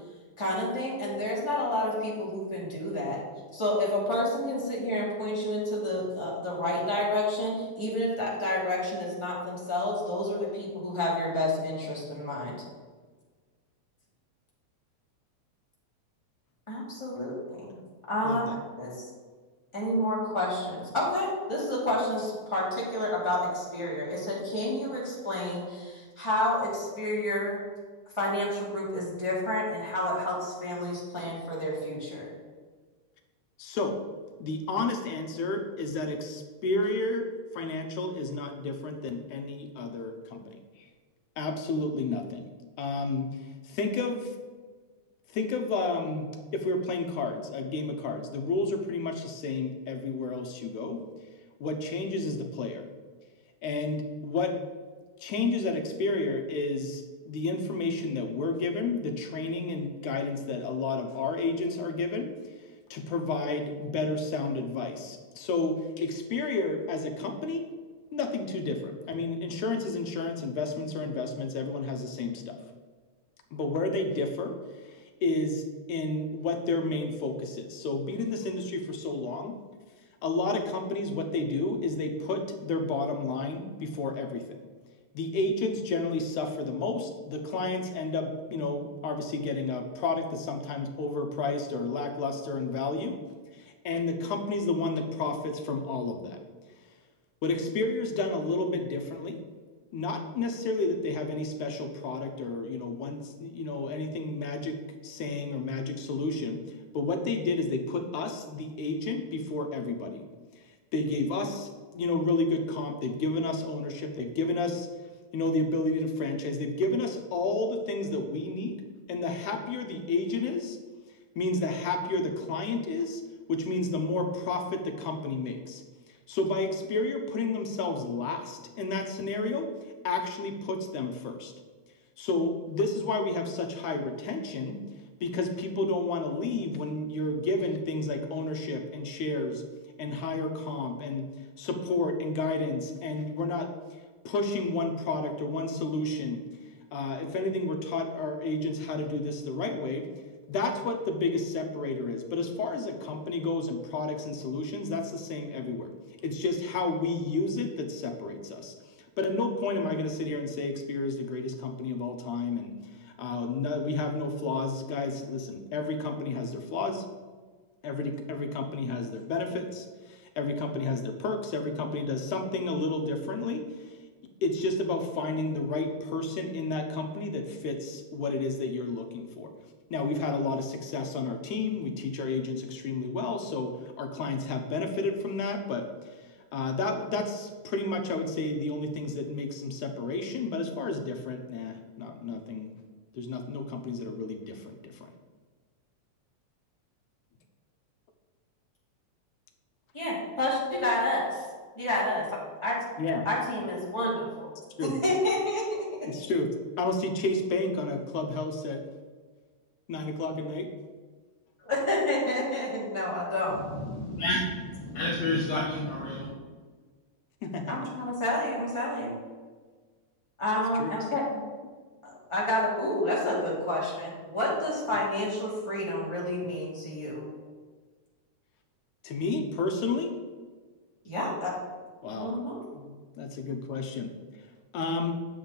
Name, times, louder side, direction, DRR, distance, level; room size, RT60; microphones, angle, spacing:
voice 1, 0.4-3.2 3.5-12.6 16.7-17.7 18.1-18.9 19.7-27.6 28.2-32.2 199.9-201.4 201.8-202.8 203.2-204.5 204.8-206.1 211.6-213.6 217.7-219.1 220.4-221.4 222.0-227.2 231.0-231.5 232.2-232.9, left 1 dB, 10° left, -6 dB, 2.4 m, -29 dB
voice 2, 18.2-18.6 33.6-34.0 34.4-37.3 37.5-40.9 41.4-42.5 42.8-44.3 45.3-51.0 51.6-52.8 53.6-54.5 55.2-62.3 62.9-67.6 68.1-72.6 73.5-79.6 80.2-84.7 85.1-93.2 93.5-96.4 97.4-99.4 99.9-104.8 105.0-106.6 106.9-110.2 110.9-114.9 115.3-118.8 119.1-120.8 121.4-123.2 123.5-125.8 126.3-129.7 130.0-131.5 132.2-134.8 135.2-139.6 140.0-141.3 141.6-143.7 144.3-146.4 146.9-150.1 150.5-155.9 156.2-158.7 159.2-167.0 167.8-173.6 174.4-179.5 179.9-183.7 184.0-186.1 186.5-192.7 193.1-195.1 203.0-203.3 204.8-205.0 206.1-206.5 206.8-208.8 209.9-210.7 217.4-217.8 220.8-221.0 229.0-230.1 232.0-232.3 233.2-234.1 234.7-235.1, left 3 dB, 85° left, 5 dB, 2.3 m, -31 dB
voice 3, 213.5-216.3, left 1 dB, 65° left, -4 dB, 2.8 m, -30 dB
9.1 x 7.1 x 3.9 m, 1.4 s
omnidirectional pair, 3.4 m